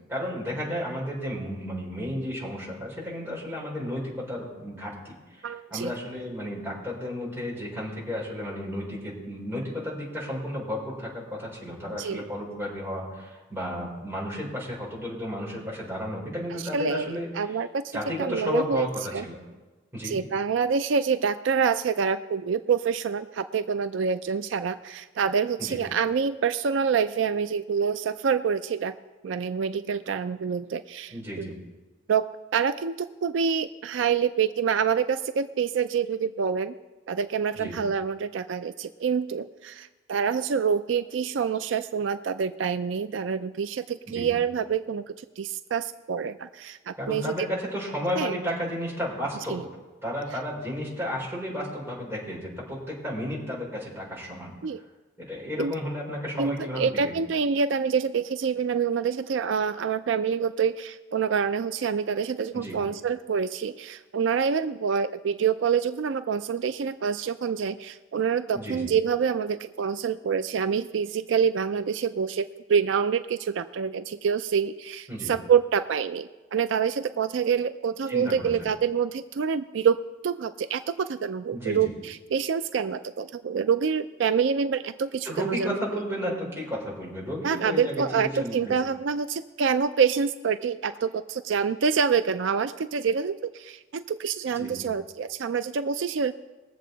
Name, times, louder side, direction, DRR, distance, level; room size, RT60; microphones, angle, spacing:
voice 1, 0.1-17.5 17.9-19.4 19.9-20.2 25.6-25.8 31.1-31.5 37.5-37.8 44.1-44.3 47.0-49.6 50.0-54.5 55.2-57.2 62.5-62.8 68.5-68.9 75.1-75.3 78.1-78.7 81.5-81.9 85.2-88.8 94.5-94.9, left 1 dB, 10° right, -5 dB, 4.2 m, -33 dB
voice 2, 5.4-5.9 12.0-12.2 16.7-17.0 17.3-17.9 18.2-18.9 19.1-19.2 20.0-29.0 29.2-31.5 32.1-36.7 37.1-45.0 45.4-47.3 48.1-48.4 49.5-49.6 54.6-54.8 55.6-55.7 56.4-85.8 87.4-96.3, right 6 dB, 75° right, 11 dB, 0.4 m, -26 dB
21.0 x 7.5 x 4.0 m, 1.2 s
head